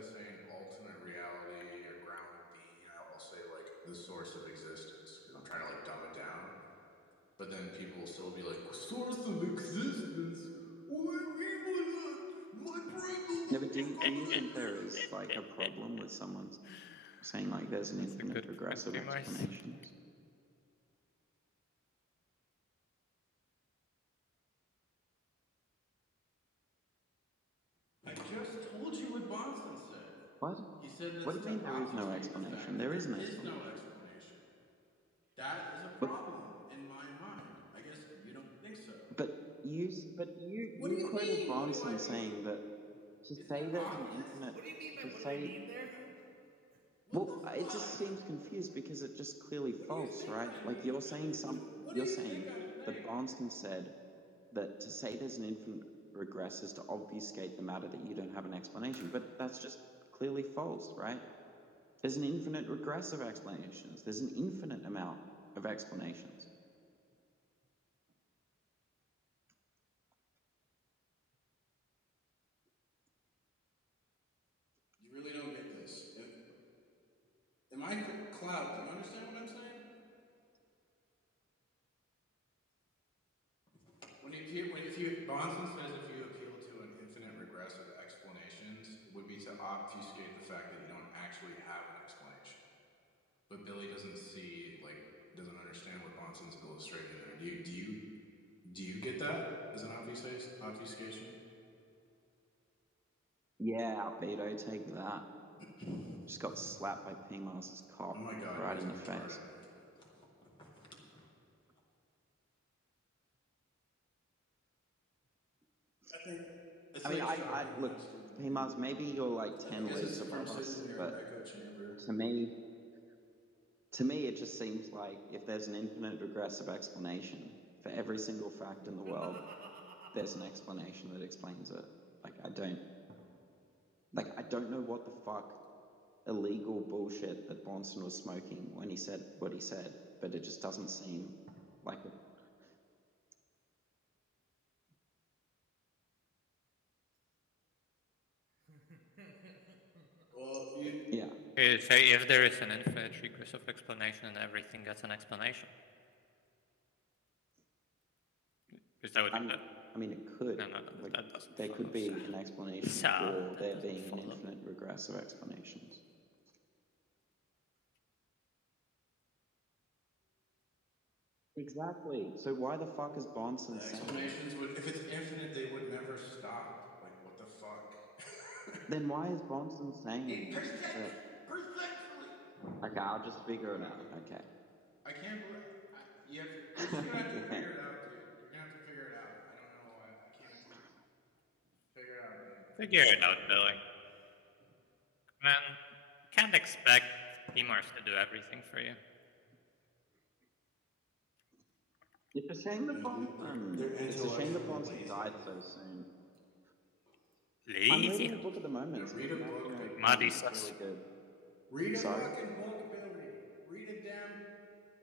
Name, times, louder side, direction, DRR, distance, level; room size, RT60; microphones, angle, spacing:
voice 1, 0.0-6.5 7.4-14.9 28.0-30.1 30.8-32.7 32.9-34.4 35.4-39.1 40.7-42.3 43.4-44.3 47.1-47.9 49.9-53.1 75.0-76.3 77.7-79.8 83.9-92.6 93.5-95.0 95.3-97.9 98.6-99.4 99.7-101.3 105.8-106.3 108.1-109.5 109.9-111.3 116.2-116.5 116.9-119.0 119.6-122.0 150.3-150.9 173.7-176.7 177.0-178.8 180.3-181.2 181.5-182.8 183.4-184.1 185.0-190.6 191.9-192.6 202.9-205.3 208.9-209.9 211.7-213.4 213.6-214.4, equal, 25° left, -3 dB, 1.7 m, -44 dB
voice 2, 13.5-16.6 17.2-19.8 30.4-30.7 31.2-33.7 36.0-36.1 39.2-39.3 39.6-42.6 43.2-44.5 45.0-45.5 47.1-51.6 51.9-52.5 52.9-53.9 54.5-55.8 56.1-59.8 60.1-61.2 62.0-65.1 65.6-66.3 103.6-105.2 106.3-108.2 108.5-109.4 116.0-116.1 117.0-117.9 118.4-121.1 122.0-122.5 123.9-127.5 127.8-129.4 130.1-131.8 132.2-132.8 134.1-135.4 136.3-139.9 140.2-141.3 141.8-142.1 142.6-142.7 151.1-151.3 159.3-159.5 159.9-160.6 160.9-161.1 161.6-166.0 171.6-174.3 178.9-180.6 180.9-181.1 182.8-184.4 186.7-187.7 190.4-190.9 202.5-203.9 204.2-206.1 207.9-211.0 211.9-212.3, right 1 dB, 10° right, 7 dB, 0.5 m, -41 dB
voice 3, 14.0-15.7 16.7-17.2 18.2-18.3 18.7-19.5 151.6-153.6 153.9-155.7 159.1-159.3 160.6-160.8 161.1-161.3 162.1-162.2 162.8-163.3 164.2-164.3 192.8-193.8 195.4-195.8 196.3-197.0 197.6-199.0 207.7-208.3 210.0-210.7, left 10 dB, 50° left, 16 dB, 0.4 m, -31 dB
voice 4, 44.5-46.2 48.4-48.5 58.9-59.1 128.8-130.4 133.1-133.2 141.5-141.6 148.7-150.3 150.8-150.9 192.8-193.3 194.6-194.7 197.5-197.6, right 3 dB, 45° right, 1 dB, 0.8 m, -51 dB
20.5 x 10.5 x 3.2 m, 2.7 s
head